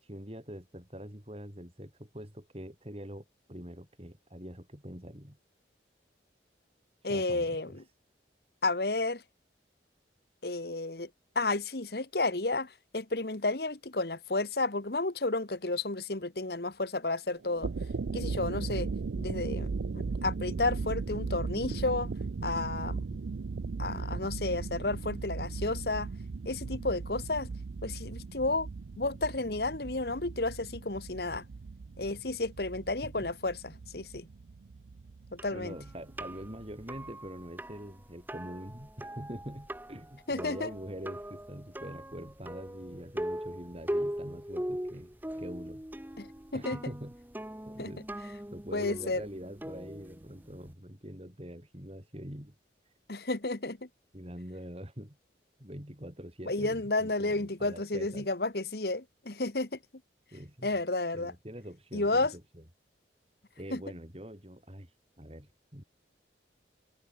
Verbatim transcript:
Si un día te despertaras y fueras del sexo opuesto, ¿qué sería lo primero que harías o qué pensarías? O sea, cuando pues, Eh, a ver, eh, ay, sí, ¿sabes qué haría? Experimentaría, viste, con la fuerza, porque me da mucha bronca que los hombres siempre tengan más fuerza para hacer todo. Qué sé yo, no sé, desde apretar fuerte un tornillo a a, no sé, a cerrar fuerte la gaseosa, ese tipo de cosas, pues si, viste, vos, vos estás renegando y viene un hombre y te lo hace así como si nada. Eh, sí, sí, experimentaría con la fuerza, sí, sí, bueno, totalmente. tal, tal vez mayormente, pero no es el, el común. Igual hay mujeres que están súper acuerpadas y hacen mucho gimnasio y están más fuertes que, que uno. Entonces, lo puedes Puede hacer ser. realidad por ahí, de pronto metiéndote al gimnasio y, y dando veinticuatro Y siete dan- y, y dándole con, con veinticuatro las siete sí, pesas. capaz que sí, ¿eh? Sí, sí. Es verdad, es Tienes, verdad. tienes ¿Y opción, tienes vos? opción. Eh, bueno, yo, yo, ay, a ver.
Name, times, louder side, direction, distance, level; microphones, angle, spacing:
voice 1, 0.0-5.4 7.1-7.8 33.0-33.3 35.5-45.1 45.4-45.8 46.5-47.1 47.6-48.0 48.5-52.5 54.1-55.2 55.6-58.3 60.3-60.7 61.1-62.6 63.6-65.8, equal, 30° right, 4.8 m, -44 dB
voice 2, 7.0-7.8 8.6-9.2 10.4-11.1 11.3-17.7 18.1-18.9 19.2-19.7 19.9-22.1 22.4-23.0 23.8-26.1 26.4-27.5 27.8-28.7 29.0-31.4 32.0-34.3 35.3-35.7 40.3-40.7 46.2-46.8 47.8-47.9 48.7-49.2 53.1-53.8 56.5-59.7 60.6-61.3 61.9-62.3 63.7-63.8, left 2 dB, 60° left, 1.5 m, -32 dB
sound 1, 17.4-37.1, right 4 dB, 80° right, 0.5 m, -37 dB
sound 2, 35.4-50.7, right 1 dB, 10° right, 1.0 m, -40 dB
head